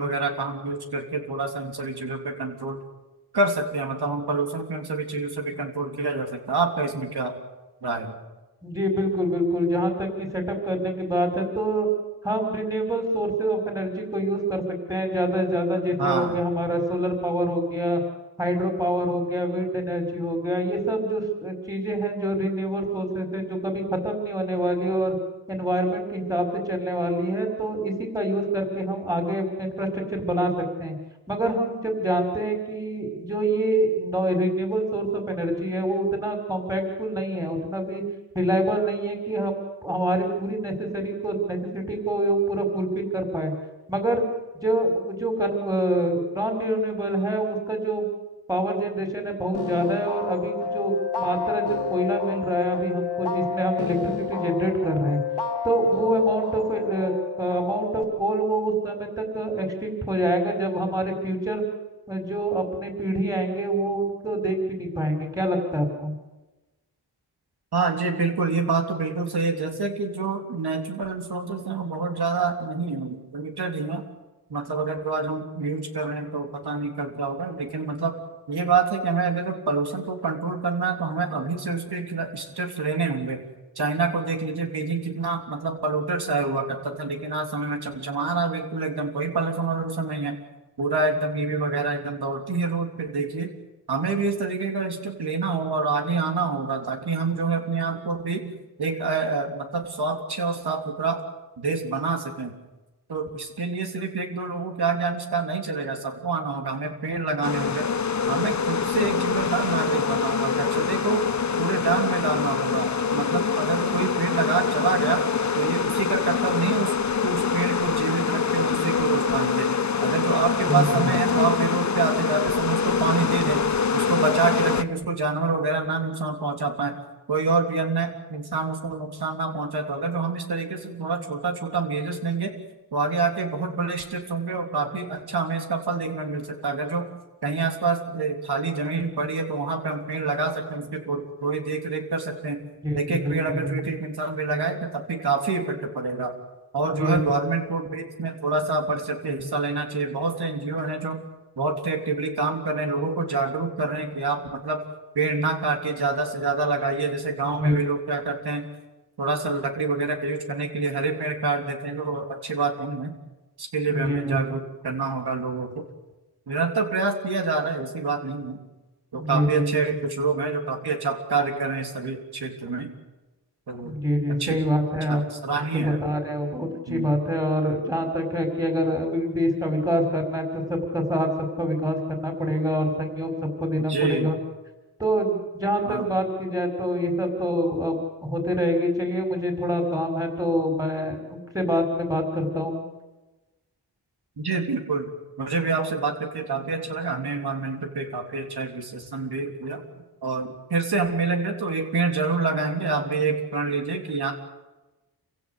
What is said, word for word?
वगैरह का हम यूज करके थोड़ा सा इन सभी चीज़ों पे कंट्रोल कर सकते हैं, मतलब हम पोल्यूशन को इन सभी चीज़ों से भी कंट्रोल किया जा सकता है। आपका इसमें क्या राय है? जी बिल्कुल बिल्कुल, जहाँ तक कि सेटअप करने की बात है तो हम रिन्यूएबल सोर्सेज ऑफ एनर्जी को यूज़ कर सकते हैं ज़्यादा से ज़्यादा, जैसे हो गया हाँ हमारा सोलर पावर हो गया, हाइड्रो पावर हो गया, विंड एनर्जी हो गया। ये सब जो चीज़ें हैं जो रिन्यूएबल सोर्सेज है, जो कभी ख़त्म नहीं होने वाली और एनवायरनमेंट के हिसाब से चलने वाली है, तो इसी का यूज़ करके हम आगे इंफ्रास्ट्रक्चर बना सकते हैं। मगर हम जब जानते हैं कि जो ये रिन्यूएबल सोर्स ऑफ एनर्जी है वो उतना कॉम्पैक्टफुल नहीं है, उतना भी रिलायबल नहीं है कि हम हमारी पूरी नेसेसरी को नेसेसिटी को वो पूरा फुलफिल कर पाए। मगर जो जो नॉन रिन्यूएबल है उसका जो पावर जनरेशन है बहुत ज़्यादा है, और अभी जो मात्रा जो कोयला मिल रहा है अभी हमको, जिसमें हम इलेक्ट्रिसिटी जनरेट कर रहे हैं, तो वो amount of amount of coal वो उस समय तक एक्सटिंक्ट हो जाएगा जब हमारे फ्यूचर जो अपने पीढ़ी आएंगे वो उनको देख भी नहीं पाएंगे। क्या लगता है आपको? हाँ जी बिल्कुल, ये बात तो बिल्कुल सही है। जैसे कि जो नेचुरल रिसोर्सेज हैं वो बहुत ज़्यादा नहीं है, लिमिटेड ही है। मतलब अगर जो आज हम यूज कर रहे हैं तो पता नहीं कब क्या होगा, लेकिन मतलब ये बात है कि हमें अगर पोल्यूशन को कंट्रोल करना है तो हमें अभी से उसके स्टेप्स लेने होंगे। चाइना को देख लीजिए, बीजिंग कितना मतलब पोल्यूटेड शहर हुआ करता था, लेकिन आज समय में चमचमा रहा है बिल्कुल एकदम, कोई पोल्यूशन वोल्यूशन नहीं है, पूरा एकदम ईवी वगैरह एकदम दौड़ती है रोड पे। देखिए हमें भी इस तरीके का स्टेप लेना होगा और आगे आना होगा, ताकि हम जो है अपने आप को भी एक आ, मतलब स्वच्छ और साफ सुथरा देश बना सकें। तो इसके लिए सिर्फ एक दो लोगों के आगे आविष्कार नहीं चलेगा, सबको आना होगा। हमें पेड़ लगाने होंगे, हमें खुद से एक जिम्मेदार नागरिक बनना होगा, गच्छते को पूरे डाल में डालना होगा। मतलब अगर कोई पेड़ लगा चला गया तो ये उसी का कर्तव्य नहीं उस, उस पेड़ को जीवित रखते दूसरे को रोज पानी दे। अगर जो आपके पास समय है तो आप रोड पे आते जाते समय उसको पानी दे दें, उसको बचा के रखें कि उसको जानवर वगैरह ना नुकसान पहुंचा पाए, कोई और भी अन्य इंसान उसको नुकसान ना पहुंचाए। तो अगर जो हम इस तरीके से थोड़ा छोटा छोटा मेजर्स लेंगे तो आगे आके बहुत बड़े स्टेप्स होंगे और काफ़ी अच्छा हमें इसका फल देखने को मिल सकता है। अगर जो कहीं आसपास खाली जमीन पड़ी है तो वहाँ पे हम पेड़ लगा सकते हैं, उसकी थोड़ी देख रेख कर सकते हैं। एक एक पेड़ अगर जो एक इंसान भी लगाए तो तब भी काफ़ी इफेक्ट पड़ेगा। और जो है गवर्नमेंट को भी इसमें थोड़ा सा परिषद के हिस्सा लेना चाहिए। बहुत से एनजीओ हैं जो बहुत एक्टिवली काम कर रहे हैं, लोगों को जागरूक कर रहे हैं कि आप मतलब पेड़ ना काटिए, ज़्यादा से ज़्यादा लगाइए। जैसे गांव में भी लोग क्या करते हैं, थोड़ा सा लकड़ी वगैरह का यूज करने के लिए हरे पेड़ काट देते हैं, तो अच्छी बात नहीं है। इसके लिए भी हमें जागरूक करना होगा लोगों को। निरंतर प्रयास किया जा रहा है, ऐसी बात नहीं है। तो काफ़ी अच्छे कुछ लोग हैं जो काफ़ी अच्छा कार्य कर रहे हैं सभी क्षेत्र में। जी जी सही बात है, आप सराहनीय बता रहे हो, बहुत अच्छी बात है। और जहाँ तक है कि अगर देश का विकास करना है तो सबका साथ सबका विकास करना पड़ेगा और सहयोग सबको देना पड़ेगा। तो जहाँ तक बात की जाए तो ये सब तो अब होते रहेगी। चलिए मुझे थोड़ा काम है तो मैं उससे बाद में बात करता हूँ। जी बिल्कुल, मुझे भी आपसे बात करके काफ़ी अच्छा लगा। हमें एनवायरमेंट पे काफ़ी अच्छा एक विश्लेषण भी किया, और फिर से हम मिलेंगे तो एक पेड़ जरूर लगाएंगे। आप भी एक प्रण लीजिए कि यहाँ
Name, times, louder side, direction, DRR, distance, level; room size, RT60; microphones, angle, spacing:
voice 1, 0.0-2.8 3.3-7.3 7.8-8.2 16.0-16.4 67.7-74.0 74.5-78.1 78.5-83.4 83.7-90.4 90.8-93.5 93.9-101.2 101.6-102.5 103.1-107.9 108.3-111.3 111.6-115.3 115.6-116.9 117.2-119.7 120.0-127.0 127.3-132.5 132.9-137.1 137.4-142.6 142.9-146.3 146.7-151.2 151.6-154.8 155.1-158.7 159.2-163.1 163.6-165.8 166.5-168.6 169.1-172.9 173.7-173.9 174.3-174.6 175.1-176.0 176.9-177.1 183.9-184.3 185.8-186.1 194.4-195.1 195.4-199.8 200.2-204.3, right 4 dB, 75° right, 4 dB, 3.4 m, -27 dB
voice 2, 8.6-11.9 12.2-14.6 14.9-18.0 18.4-25.1 25.5-31.0 31.3-38.0 38.4-43.5 43.9-44.2 44.6-48.1 48.5-55.2 55.6-57.1 57.4-61.6 62.1-66.1 120.7-120.9 142.8-143.7 146.8-147.4 157.6-157.8 163.9-164.4 169.1-169.7 173.8-175.2 175.5-181.3 181.6-184.4 185.0-192.8, right 1 dB, 10° right, 3 dB, 5.6 m, -26 dB
sound 1, 49.5-58.0, left 6 dB, 85° left, 1.8 m, -30 dB
sound 2, 107.4-124.8, left 6 dB, 45° left, 0.9 m, -24 dB
28.0 x 16.0 x 8.1 m, 1.1 s
wide cardioid pair, 70°, 39 cm